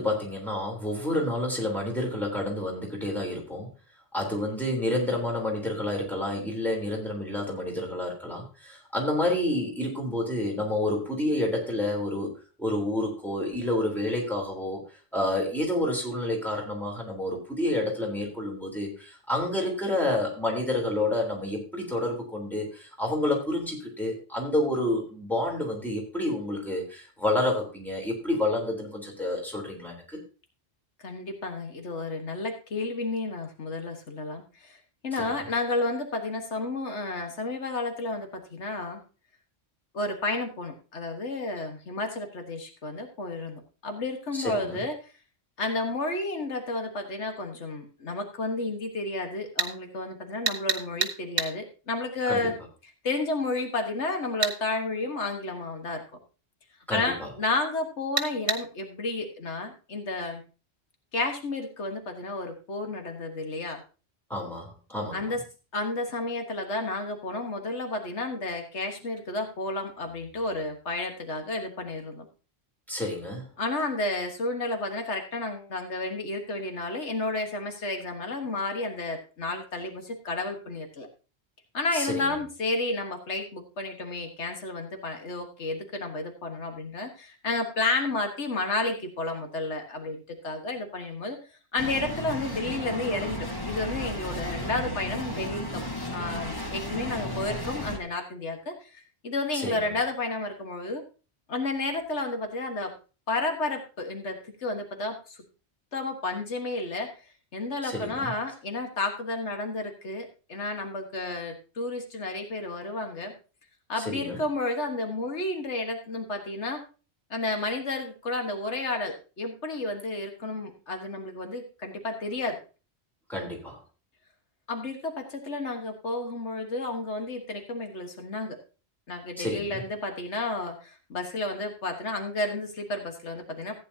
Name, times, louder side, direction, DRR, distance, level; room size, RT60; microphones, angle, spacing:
voice 1, 0.0-3.7 4.1-12.3 12.6-14.8 15.1-30.2 35.2-35.3 44.3-44.8 52.3-52.5 56.9-57.3 64.3-65.2 72.9-73.5 81.9-82.3 99.6-99.9 107.8-108.3 114.0-114.4 123.3-123.8 129.4-129.8, left 1 dB, ahead, -1 dB, 3.5 m, -29 dB
voice 2, 31.0-34.8 35.0-39.0 39.9-45.1 45.6-52.5 53.0-56.0 56.9-60.4 61.1-63.8 65.1-65.4 65.7-72.3 73.6-81.1 81.7-91.4 91.7-95.8 96.1-101.0 101.5-102.9 103.3-105.4 105.9-107.1 107.5-113.3 113.9-116.8 117.3-122.6 124.7-128.6 129.1-133.7, left 2 dB, 90° left, 5 dB, 1.8 m, -31 dB
sound 1, 49.6-49.7 50.5-51.5 54.4-54.6 58.2-58.6, right 5 dB, 60° right, 1.5 m, -27 dB
sound 2, 91.8-98.0, equal, 20° left, 1.5 m, -34 dB
14.5 x 9.3 x 2.8 m, 0.33 s
omnidirectional pair, 1.1 m